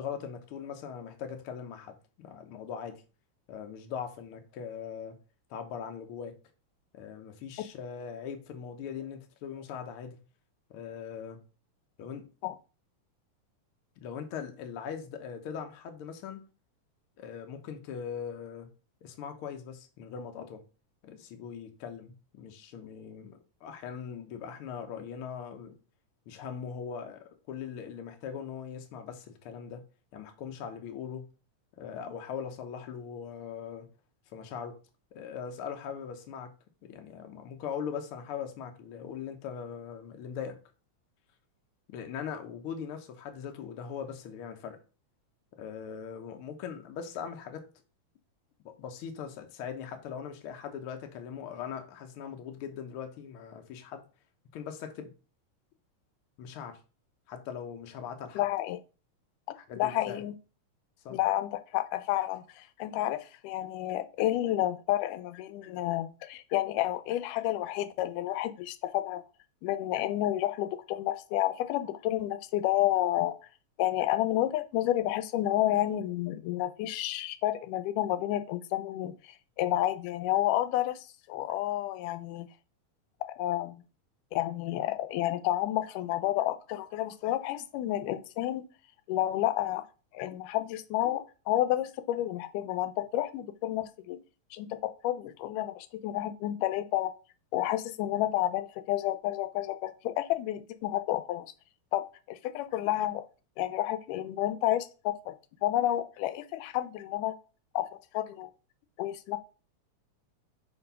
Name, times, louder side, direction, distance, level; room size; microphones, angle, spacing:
voice 1, 0.0-3.0 3.5-5.1 5.5-6.3 6.9-10.2 10.7-11.4 12.0-12.2 14.0-16.4 17.2-18.7 19.0-20.6 21.0-25.7 26.3-29.8 30.1-31.2 31.8-33.9 34.3-34.8 35.1-36.5 36.8-40.6 41.9-44.8 45.6-47.6 48.6-54.0 54.5-55.1 56.4-56.8 57.3-58.4 59.5-60.2 61.0-61.2, left 7 dB, 70° left, 1.3 m, -40 dB
voice 2, 58.4-58.8 59.7-60.3 61.1-69.2 69.6-73.4 73.8-79.2 79.6-82.5 83.4-83.8 84.3-88.6 89.1-89.8 90.1-94.2 94.5-97.1 97.5-101.5 101.9-103.2 103.6-105.3 105.6-107.4 107.8-107.9 108.1-108.5 109.0-109.4, left 14 dB, 85° left, 2.2 m, -30 dB
4.5 x 4.4 x 5.5 m
omnidirectional pair, 3.6 m